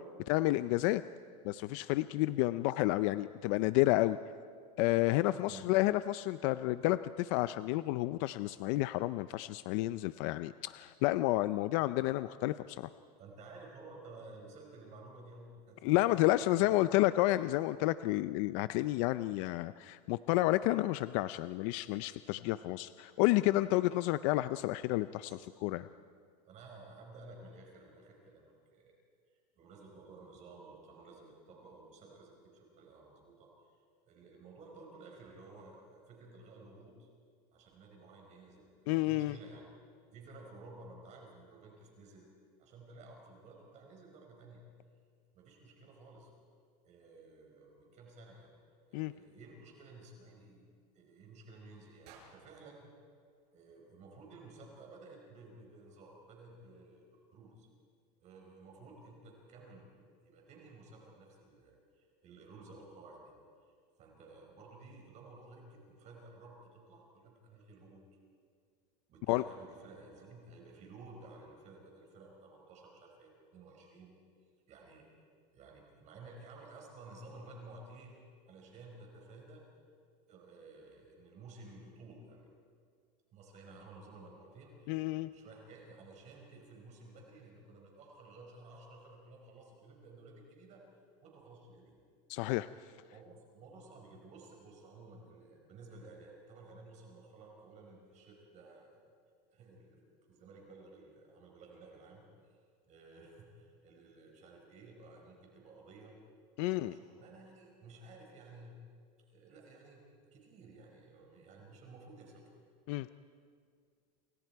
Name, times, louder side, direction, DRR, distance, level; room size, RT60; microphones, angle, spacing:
voice 1, 0.3-1.0 1.4-4.2 4.8-12.9 15.8-25.3 25.6-25.9 38.9-39.4 48.9-49.1 69.3-69.4 84.9-85.3 92.3-92.7 106.6-107.0 112.9-113.1, left 17 dB, 55° left, 14 dB, 0.5 m, -30 dB
voice 2, 13.2-16.7 25.2-25.4 26.4-28.9 29.6-33.7 34.1-37.1 37.5-39.7 40.1-42.3 42.6-44.7 45.3-46.3 46.8-48.5 48.9-50.7 50.9-52.9 53.5-57.1 57.3-57.7 58.2-59.9 60.2-63.3 63.6-63.7 64.0-68.0 69.1-74.1 74.7-75.1 75.5-78.2 78.5-79.6 80.3-82.5 83.3-90.8 91.2-92.0 93.1-99.0 99.5-100.0 100.3-102.6 102.9-106.2 106.6-108.8 109.3-110.0 110.3-112.5, right 3 dB, 35° right, 0 dB, 4.9 m, -54 dB
sound 1, 52.0-54.2, right 5 dB, 70° right, 7.7 m, -61 dB
28.5 x 28.0 x 4.7 m, 2.1 s
supercardioid pair, 145°, 20 cm